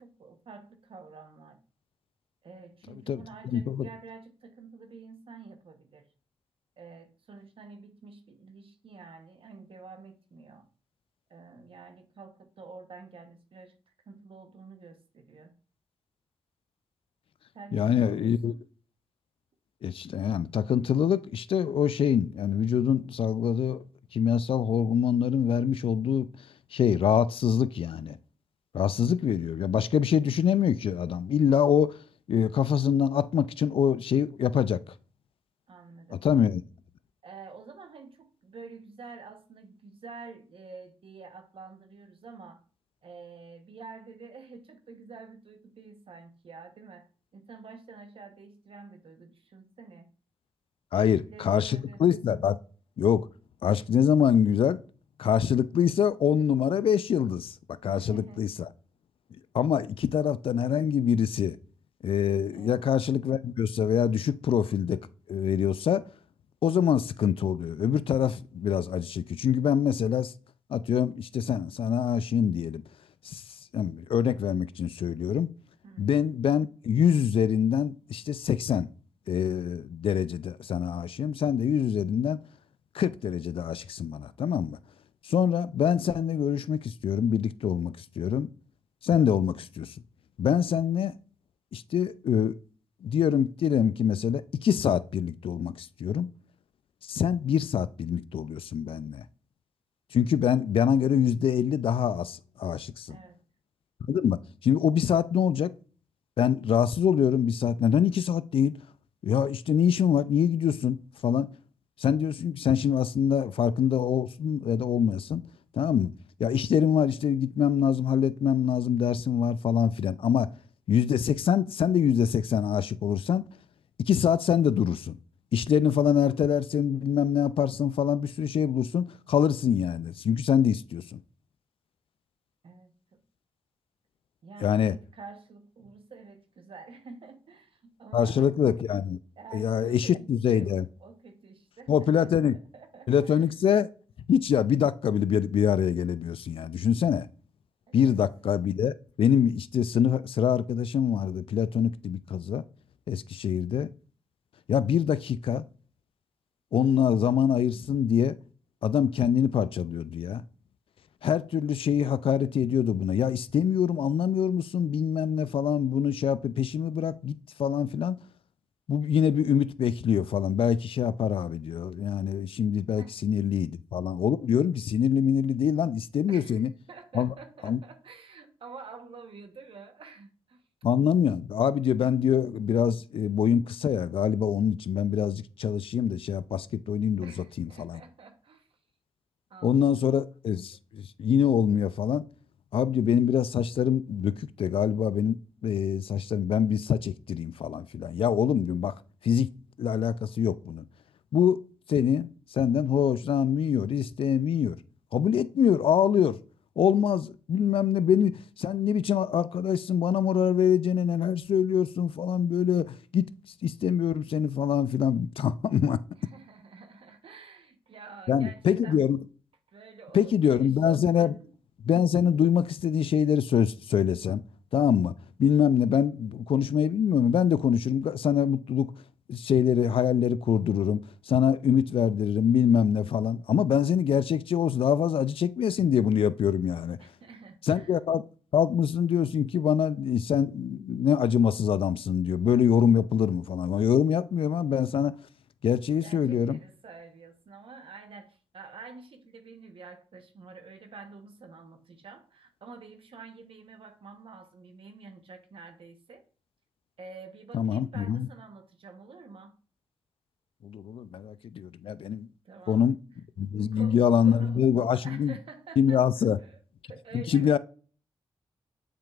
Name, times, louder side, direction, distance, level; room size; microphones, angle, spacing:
voice 1, 0.0-1.6 2.4-6.1 6.8-10.7 11.3-13.7 14.1-15.5 17.5-18.6 35.7-36.2 37.2-42.6 43.0-47.1 47.3-50.1 50.9-52.0 57.8-58.5 62.5-62.8 75.8-76.2 103.1-103.4 132.6-133.2 134.4-138.8 139.4-143.5 147.9-148.2 173.0-173.1 173.5-173.6 176.3-180.6 187.2-188.7 189.5-190.1 216.1-219.0 219.7-220.8 221.2-221.6 237.0-237.9 246.0-256.2 257.0-259.5 262.4-262.9 263.5-266.6 266.8-267.6, right 4 dB, 70° right, 1.0 m, -48 dB
voice 2, 3.5-3.9 17.7-18.5 19.8-23.8 24.1-26.3 26.7-28.2 28.7-32.0 32.3-34.8 36.1-36.6 50.9-52.6 53.0-53.3 53.6-54.8 55.2-57.5 57.8-58.5 59.5-61.6 62.0-65.0 65.3-66.0 66.6-70.3 70.7-72.8 73.3-73.4 73.7-75.5 76.0-78.9 79.3-82.4 82.9-84.8 85.3-88.5 89.0-89.9 90.4-91.1 91.7-92.5 93.0-96.3 97.1-99.2 100.1-103.2 104.1-105.7 106.4-108.8 109.2-111.0 111.2-111.5 112.0-115.4 115.7-116.1 116.4-120.5 120.9-123.4 124.0-125.2 125.5-131.2 134.6-135.0 138.1-139.2 139.5-140.8 141.9-142.6 143.1-143.9 144.3-147.3 147.9-152.6 153.1-153.9 154.7-155.6 156.7-158.3 158.8-160.4 161.2-168.2 168.9-176.7 177.1-177.3 177.6-177.8 180.8-187.3 187.6-188.0 189.6-192.3 192.7-198.9 199.2-199.5 199.8-200.8 201.3-201.6 201.9-204.8 205.1-206.4 206.8-213.3 213.6-216.0 218.3-219.2 220.1-221.4 221.9-224.4 224.7-225.1 225.4-228.9 229.3-237.0 237.6-238.2 238.5-245.2 245.6-246.6 257.5-258.3 260.6-262.3 262.7-263.0 263.4-265.4 265.8-266.4 267.1-267.6, left 8 dB, 70° left, 0.4 m, -25 dB
7.4 x 5.2 x 2.4 m
cardioid pair, 50°, 10 cm